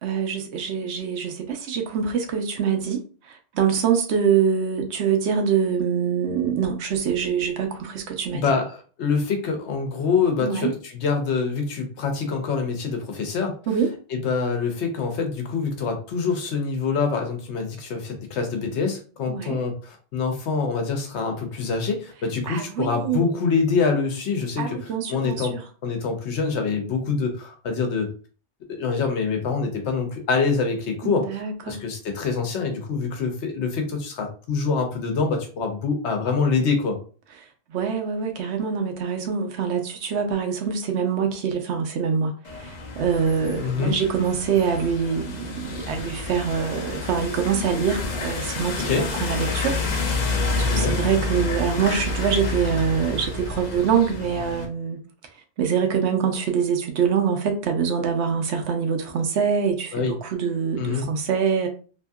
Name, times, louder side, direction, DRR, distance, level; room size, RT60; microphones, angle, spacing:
voice 1, 0.0-3.0 3.3-8.4 10.4-10.7 13.7-13.9 19.3-19.6 22.5-23.3 24.6-25.5 31.0-31.8 37.7-42.3 42.6-49.8 50.7-55.0 55.6-61.7, right 7 dB, 80° right, 4 dB, 0.9 m, -24 dB
voice 2, 8.3-13.5 14.1-25.6 25.8-28.1 28.7-31.3 31.7-37.0 43.6-44.0 48.8-49.1 50.6-51.0 59.9-60.1 60.8-61.1, left 5 dB, 85° left, 4 dB, 1.0 m, -25 dB
sound 1, 42.4-54.7, left 3 dB, 50° left, 0.6 m, -29 dB
2.8 x 2.6 x 2.3 m, 0.39 s
omnidirectional pair, 1.1 m